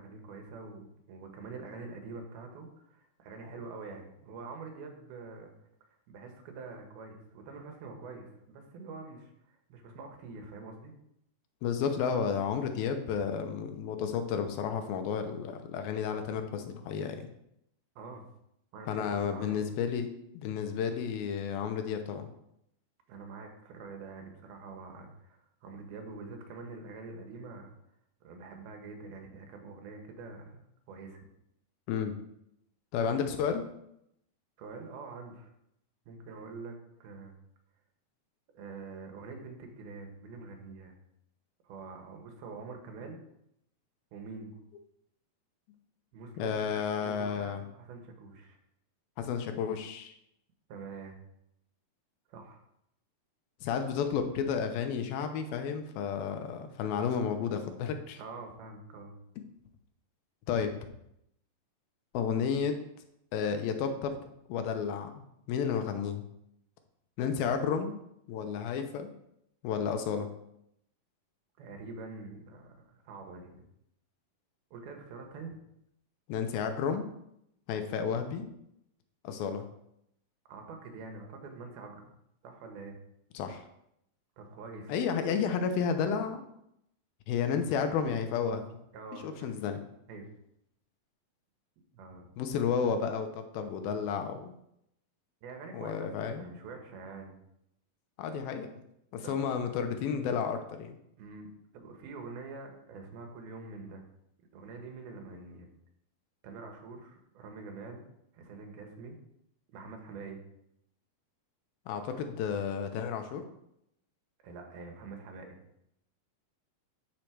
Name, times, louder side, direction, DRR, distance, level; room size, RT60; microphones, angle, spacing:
voice 1, 0.0-5.5 6.1-10.9 18.0-18.3 18.7-19.7 23.1-27.7 28.2-30.6 30.9-31.2 34.6-35.5 36.1-37.3 38.5-40.9 41.6-43.2 44.1-44.5 46.1-46.6 47.0-48.6 50.7-51.2 52.3-52.6 58.2-59.1 71.6-73.6 74.7-75.6 80.5-82.1 82.4-83.0 84.4-85.0 88.9-89.4 90.1-90.3 91.9-92.3 95.4-97.3 99.2-99.4 101.2-104.0 104.5-105.7 106.4-108.1 108.3-109.2 109.7-110.4 114.4-115.6, right 4 dB, 85° right, 3 dB, 3.3 m, -45 dB
voice 2, 11.6-17.3 18.9-20.1 20.3-22.3 31.9-32.1 32.9-33.7 46.4-47.6 49.2-50.1 53.6-58.2 60.5-60.7 62.1-62.7 63.3-64.2 64.5-65.1 65.5-66.2 67.2-68.0 68.3-69.1 69.6-70.3 76.3-77.1 77.7-78.5 79.2-79.6 83.3-83.7 84.9-86.4 87.3-88.6 89.2-89.8 92.4-94.5 95.7-96.6 98.2-98.7 99.1-101.0 111.9-113.4, left 7 dB, 80° left, 7 dB, 2.7 m, -32 dB
8.6 x 6.8 x 4.5 m, 0.78 s
omnidirectional pair, 4.2 m